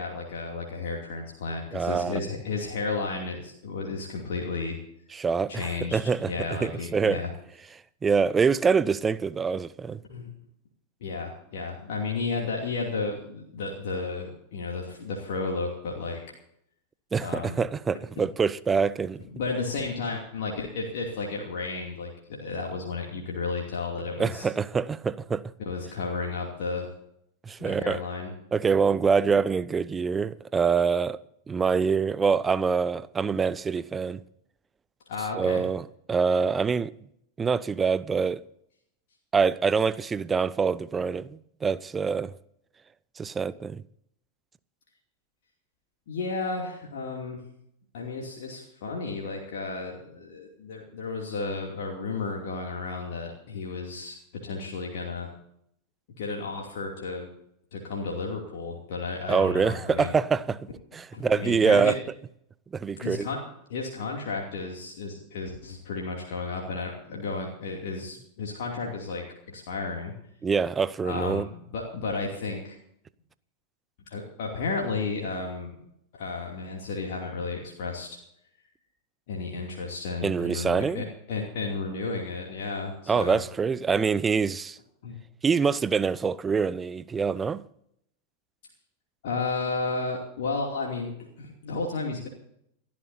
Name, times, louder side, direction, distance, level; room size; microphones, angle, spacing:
voice 1, 0.0-4.8 5.5-7.3 10.1-10.3 11.0-16.2 17.2-17.6 18.2-18.3 19.3-24.5 25.6-26.9 27.6-28.3 35.1-35.6 46.1-47.4 47.9-55.3 56.2-57.3 57.7-60.1 61.1-62.0 63.0-63.4 63.7-70.1 71.0-72.8 74.1-75.7 76.2-78.2 79.3-83.4 85.0-85.2 89.2-91.1 91.4-92.3, left 4 dB, 55° left, 2.7 m, -33 dB
voice 2, 1.7-2.2 5.1-7.2 8.0-10.0 17.1-19.2 24.2-25.4 27.5-28.0 28.5-31.2 31.5-34.2 35.3-36.9 37.4-38.4 39.3-42.3 43.2-43.8 59.3-60.6 60.9-62.0 62.7-63.3 70.4-71.4 80.2-81.1 83.1-84.8 85.4-87.6, right 5 dB, 15° right, 0.6 m, -25 dB
29.0 x 12.0 x 2.8 m
figure-of-eight pair, 90°, 0 cm